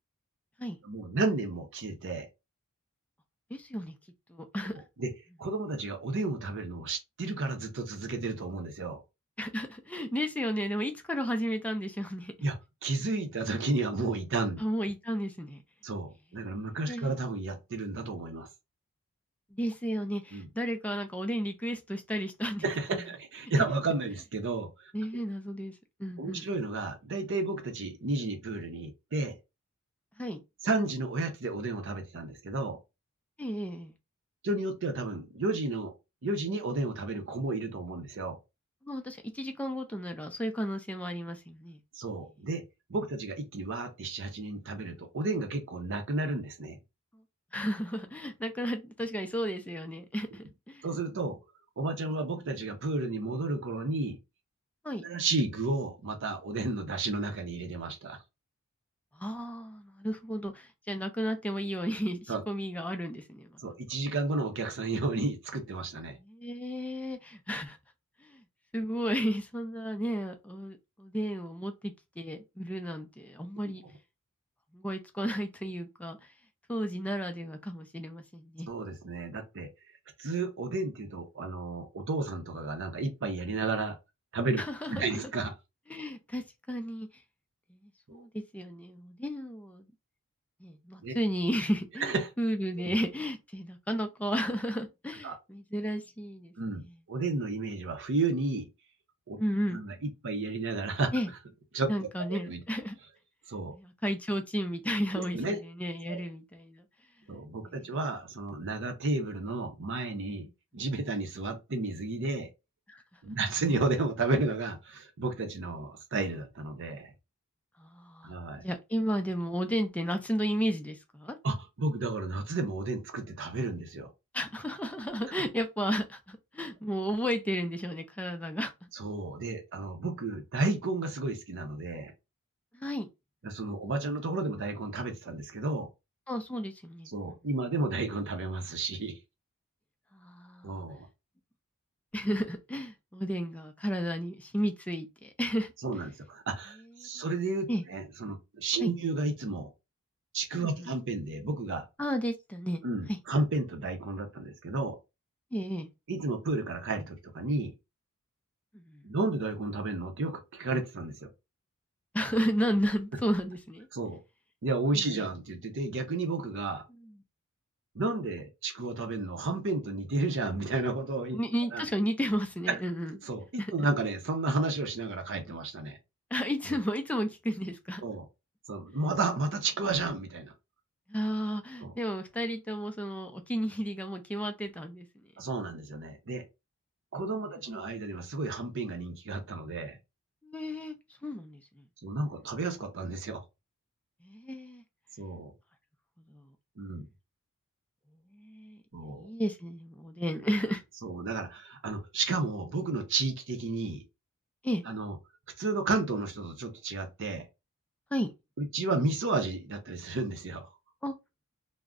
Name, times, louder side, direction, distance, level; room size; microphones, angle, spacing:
voice 1, 0.8-2.3 5.0-5.1 5.4-9.0 12.4-12.6 12.8-14.6 15.8-18.5 20.3-20.5 22.6-24.9 26.2-29.4 30.6-32.8 34.4-35.9 36.2-38.4 41.9-42.6 42.9-46.8 50.8-51.4 51.8-54.2 55.0-58.2 62.3-62.4 63.6-66.2 73.7-73.8 78.7-79.7 80.2-84.0 84.3-84.6 84.9-85.5 88.1-88.2 91.0-91.1 92.0-92.3 92.9-93.0 95.2-95.4 96.6-98.7 99.3-99.4 99.7-101.1 101.7-101.9 102.3-102.6 103.5-103.8 105.3-105.6 106.1-106.2 107.3-110.5 110.7-112.5 113.2-117.1 118.2-118.6 121.4-124.1 128.9-132.1 133.4-135.9 137.1-139.2 140.6-141.1 145.8-149.7 150.3-151.8 152.8-155.0 156.1-157.7 159.0-161.3 163.9-164.2 164.6-166.8 167.9-171.4 171.7-171.8 172.7-172.8 173.2-176.0 176.7-176.8 178.0-178.2 178.7-180.5 181.8-181.9 185.4-186.4 187.1-190.0 192.0-193.4 195.2-195.5 196.8-197.1 198.9-199.3 201.0-204.0 204.8-205.2 205.6-207.5 208.6-210.7, right 3 dB, 55° right, 0.6 m, -32 dB
voice 2, 3.5-4.0 4.3-4.8 9.4-12.3 14.6-15.6 16.9-17.1 19.5-22.6 22.9-23.0 23.6-23.7 24.9-25.7 26.0-26.5 30.2-30.4 33.4-33.9 38.8-41.8 47.5-50.8 54.8-55.0 59.2-63.6 66.2-67.8 68.2-68.4 68.7-73.8 74.7-76.2 76.7-78.7 84.6-85.2 85.9-87.1 87.7-89.9 90.6-96.5 99.4-99.8 101.1-101.3 101.9-103.0 103.7-106.8 107.8-107.9 112.9-113.0 117.8-121.4 124.3-128.9 132.7-133.1 133.8-133.9 136.3-137.1 140.1-140.8 142.1-146.0 147.0-147.3 147.7-147.8 148.8-148.9 150.6-150.9 152.0-152.8 153.1-153.2 155.5-155.9 158.7-159.0 162.1-163.9 164.9-165.2 167.0-167.2 171.3-173.2 173.6-173.9 176.3-178.0 181.1-185.1 190.4-191.0 191.2-191.6 194.2-194.8 196.3-196.5 198.3-198.8 199.2-200.8 204.6-204.8 208.1-208.3 211.0-211.2, equal, 5° left, 0.4 m, -33 dB
2.4 x 2.0 x 3.5 m
head